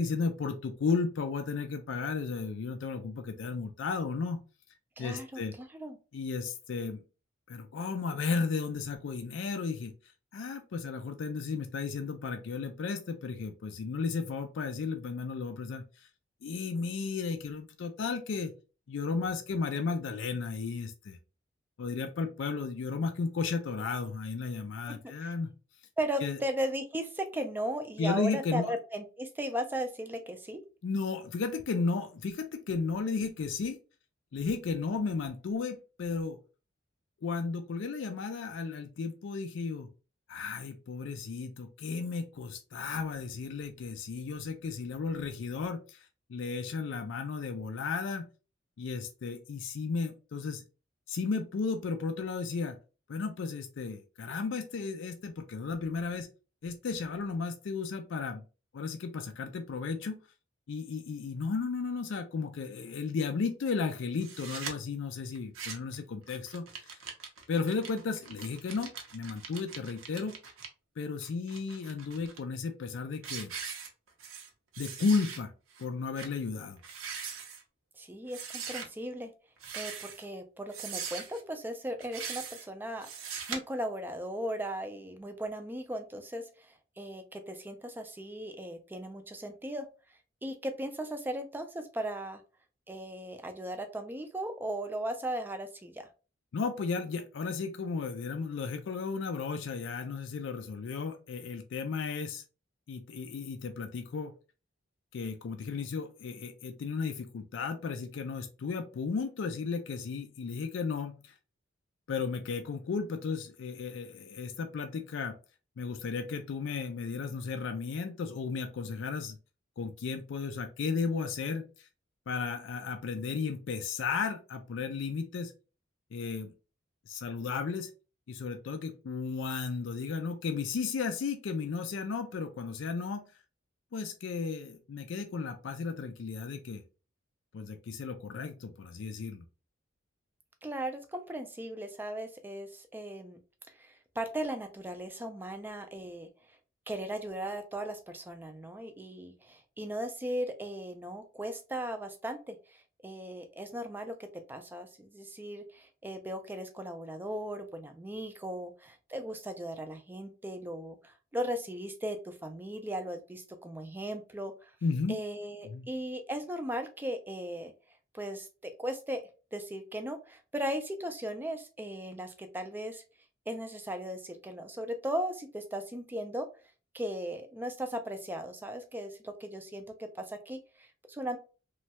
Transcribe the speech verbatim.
diciendo por tu culpa voy a tener que pagar, o sea, yo no tengo la culpa que te hayan multado, ¿no? Claro, Este, claro. y este, pero, ¿cómo? A ver, ¿de dónde saco dinero? Dije, ah, pues a lo mejor también no sé si me está diciendo para que yo le preste, pero dije, pues si no le hice el favor para decirle, pues menos le voy a prestar. Y mira, y que no, pues, total que lloró más que María Magdalena ahí, este, o diría para el pueblo, lloró más que un coche atorado ahí en la llamada, que, ah, no, Pero que te le dijiste que no, y yo le dije ahora que te no. arrepentiste, ¿y vas a decirle que sí? No, fíjate que no, fíjate que no le dije que sí, le dije que no, me mantuve, pero cuando colgué la llamada al al tiempo dije yo: "Ay, pobrecito, ¿qué me costaba decirle que sí?". Yo sé que si le hablo al regidor, le echan la mano de volada y, este, y sí me entonces, sí me pudo, pero por otro lado decía: "Bueno, pues, este, caramba, este este", porque no es la primera vez, "este chavalo nomás te usa para, ahora sí que para sacarte provecho", y y y y no no no no no, o sea, como que e el diablito y el angelito, ¿no? Algo así, no sé si ponerlo en ese contexto. Pero a fin de cuentas le dije que no, me mantuve, te reitero, pero sí anduve con ese pesar de que de culpa por no haberle ayudado. Sí, es comprensible, eh, porque por lo que me cuentas, pues es eres una persona muy colaboradora y muy buen amigo, entonces, eh, que te sientas así, eh, tiene mucho sentido. ¿Y qué piensas hacer entonces para, eh, ayudar a tu amigo o lo vas a dejar así ya? No, pues ya ya, ahora sí, como diéramos, lo dejé colgado de una brocha, ya no sé si lo resolvió. E el tema es, y y y y te platico que, como te dije al inicio, he he he tenido una dificultad para decir que no. Estuve a punto de decirle que sí, y le dije que no, pero me quedé con culpa. Entonces, eh eh eh, esta plática me gustaría que tú me me dieras, no sé, herramientas o me aconsejaras con quién puedo, o sea, qué debo hacer para a aprender y empezar a poner límites, eh, saludables y sobre todo que cuando diga no, que mi sí sea sí, que mi no sea no, pero cuando sea no, pues que me quede con la paz y la tranquilidad de que, pues, de que hice lo correcto, por así decirlo. Claro, es comprensible, ¿sabes? Es em, parte de la naturaleza humana eh, querer ayudar a todas las personas, ¿no? Y, y- y no decir eh, no cuesta bastante. Eh, es normal lo que te pasa, es decir, eh, veo que eres colaborador, buen amigo, te gusta ayudar a la gente, lo, lo recibiste de tu familia, lo has visto como ejemplo. Ujú, eh, ujú. Y es normal que eh, pues te cueste decir que no. Pero hay situaciones, eh, en las que tal vez es necesario decir que no, sobre todo si te estás sintiendo que no estás apreciado, ¿sabes? Que es lo que yo siento que pasa aquí. Pues una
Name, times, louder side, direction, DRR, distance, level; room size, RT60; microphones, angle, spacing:
voice 1, 0.0-4.4 5.0-5.5 6.1-7.0 7.5-9.9 10.3-16.1 16.4-18.5 18.9-21.2 21.8-25.5 26.2-26.4 28.0-28.7 30.8-33.8 34.3-36.4 37.2-39.9 40.3-48.3 48.8-50.6 51.1-52.8 53.1-56.3 56.6-58.4 58.7-60.2 60.7-66.9 67.5-70.3 71.0-73.5 74.8-75.5 75.8-76.8 96.5-102.4 102.9-104.4 105.1-111.3 112.1-115.3 115.8-119.4 119.8-121.9 122.3-125.5 126.1-126.5 127.1-127.9 128.3-133.3 133.9-136.8 137.5-139.4 164.8-165.2 165.6-165.8, left 4 dB, 65° left, 6 dB, 0.4 m, -34 dB
voice 2, 5.0-6.0 24.9-25.0 25.2-25.3 26.0-30.6 78.0-79.3 79.7-89.9 90.4-92.4 92.9-96.1 140.6-143.4 143.8-146.3 146.9-164.7 165.1-167.7 168.1-169.2 169.5-173.0 173.5-176.5 176.9-181.4, right 1 dB, 10° right, 6 dB, 0.4 m, -37 dB
sound 1, 64.2-64.7 65.3-65.9 66.3-70.7 71.2-72.4 72.8-73.0 73.2-74.5 74.7-75.4 75.7-75.8 76.2-76.3 76.8-77.6 78.3-78.9 79.6-80.3 80.7-81.4 82.0-82.7 83.0-83.6, right 6 dB, 85° right, 0.7 m, -41 dB
3.1 x 2.3 x 2.8 m, 0.33 s
head